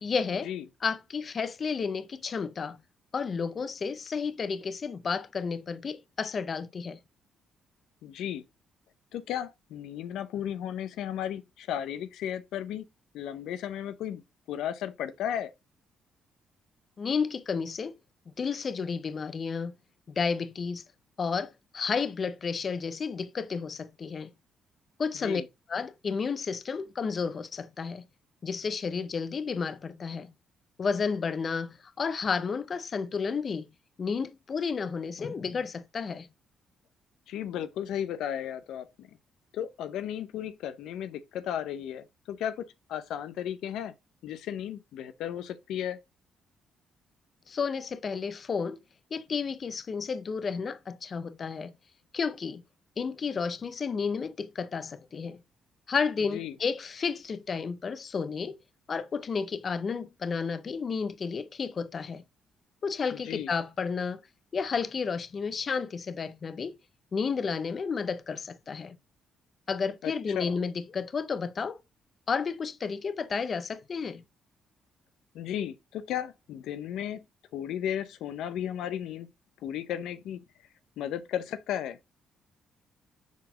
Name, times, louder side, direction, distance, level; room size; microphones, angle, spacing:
voice 1, 0.0-0.5 0.8-2.8 3.1-7.0 17.0-17.9 18.3-19.7 20.2-20.8 21.2-24.3 25.0-25.4 25.7-28.0 28.4-30.3 30.8-33.6 34.0-36.3 47.5-48.8 49.1-51.7 52.1-52.6 53.0-55.4 55.9-58.6 58.9-62.2 62.8-64.2 64.5-66.7 67.1-69.0 69.7-71.8 72.3-74.2, left 5 dB, 45° left, 0.6 m, -32 dB
voice 2, 8.0-8.4 9.1-12.8 13.1-14.2 14.5-15.5 25.2-25.5 37.3-39.1 39.5-42.6 42.9-43.9 44.2-46.0 56.3-56.5 63.1-63.5 70.0-70.6 75.3-77.2 77.5-79.3 79.6-80.4 81.0-82.0, left 10 dB, 85° left, 0.6 m, -34 dB
7.2 x 4.0 x 3.7 m
cardioid pair, 90°, 0 cm